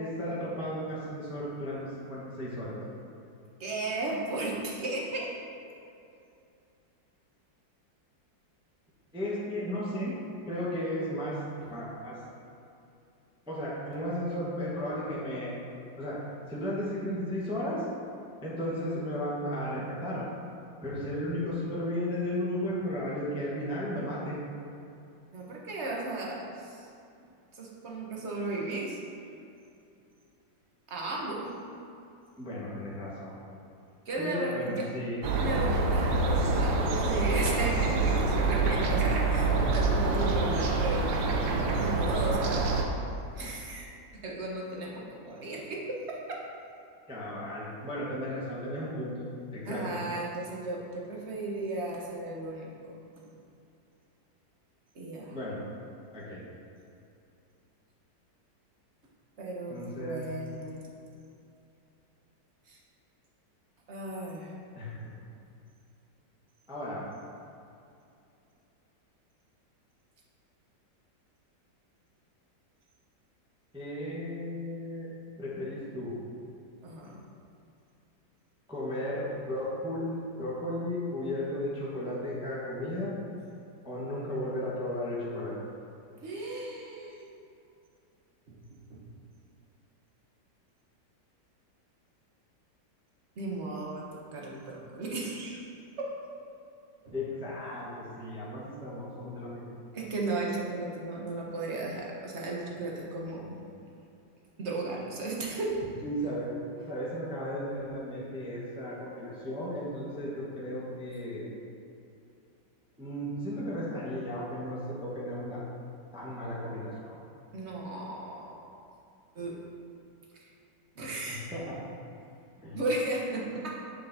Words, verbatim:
estar atrapado en un ascensor durante cincuenta y seis horas. ¿Qué? ¿Por qué? Es que, no sé, creo que es más, más, o sea, en un ascensor es probable que me, o sea, si durante setenta y seis horas, entonces me van a rescatar, pero ser el único superviviente de un grupo es probable que al final me maten. No, porque, o sea, se supone que sobrevivís a algo. Bueno, tienes razón. ¿Qué le sí. Luego no tenemos como morir. Cabal. Bueno, tienes razón, tienes un punto. Exacto. Ah, entonces yo, yo preferiría ser el único. Y ya. Bueno, ok. Pero, entonces... bueno. Ahora, ¿qué preferís tú? Ajá. ¿Comer brócoli, brócoli cubierto de chocolate en cada comida o nunca volver a probar el chocolate? Ni modo va a tocar el brócoli. Exacto, sí, ambas estamos como de lo mismo. Es que no, el chocolate no, no lo podría dejar. O sea, el chocolate es como droga, o sea. Sí, sabes, sabes, me acaba de tener en mente esta conclusión, entonces yo creo que mm, siento que no estaría ya, aunque no se toque de una tan mala combinación. No. Uh.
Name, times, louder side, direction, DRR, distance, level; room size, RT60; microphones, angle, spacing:
voice 1, 0.0-2.8 9.1-10.2 10.4-11.4 11.7-12.2 13.5-15.5 16.0-16.2 16.5-17.8 18.4-20.3 20.8-24.4 32.4-33.3 34.2-35.2 47.1-49.3 49.5-50.0 55.3-55.6 56.1-56.4 59.7-60.2 64.7-65.0 66.7-67.0 73.7-76.1 78.7-83.1 83.8-85.6 97.1-99.6 103.4-103.6 106.0-106.5 106.9-111.5 113.0-115.6 116.1-117.2 121.3-121.8 122.6-122.8, left 1 dB, 5° right, -7 dB, 0.9 m, -34 dB
voice 2, 3.6-5.3 11.6-11.7 25.3-26.9 27.5-29.0 30.9-31.6 34.1-34.9 35.4-41.1 41.7-42.8 43.3-46.4 49.6-52.9 54.9-55.4 59.4-60.8 62.7-62.8 63.9-64.5 76.8-77.2 86.2-87.3 93.4-95.7 96.0-96.1 97.0-97.1 99.9-103.5 104.6-106.0 117.5-118.6 119.3-119.6 120.4-120.5 121.0-121.4 122.7-123.8, right 2 dB, 45° right, -2 dB, 1.0 m, -35 dB
sound 1, 35.2-42.8, right 3 dB, 85° right, 1.4 m, -26 dB
7.5 x 6.7 x 2.7 m, 2.6 s
omnidirectional pair, 2.0 m